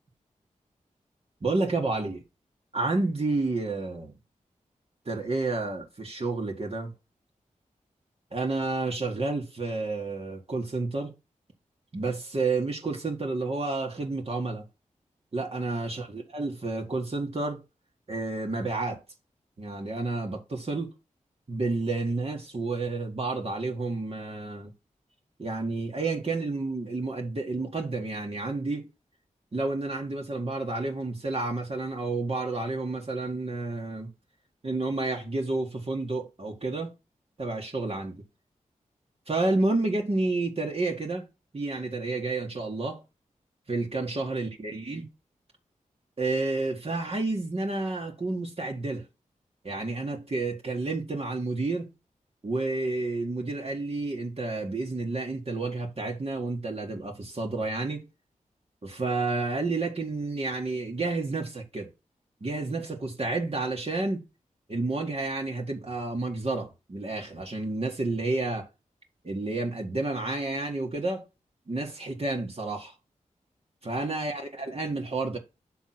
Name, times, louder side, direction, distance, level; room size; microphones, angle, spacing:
voice 1, 1.4-2.2 2.7-4.1 5.1-6.9 8.3-11.1 11.9-14.7 15.3-17.6 18.1-19.0 19.6-20.9 21.5-24.7 25.4-28.8 29.5-34.1 34.6-36.9 37.4-38.2 39.3-41.2 41.5-43.0 43.7-45.0 46.2-49.0 49.6-51.9 52.4-58.1 58.8-61.9 62.4-64.2 64.7-68.7 69.2-71.2 71.7-72.9 73.8-75.4, right 3 dB, 45° right, 1.7 m, -30 dB
6.2 x 3.6 x 5.9 m
cardioid pair, 40°, 14 cm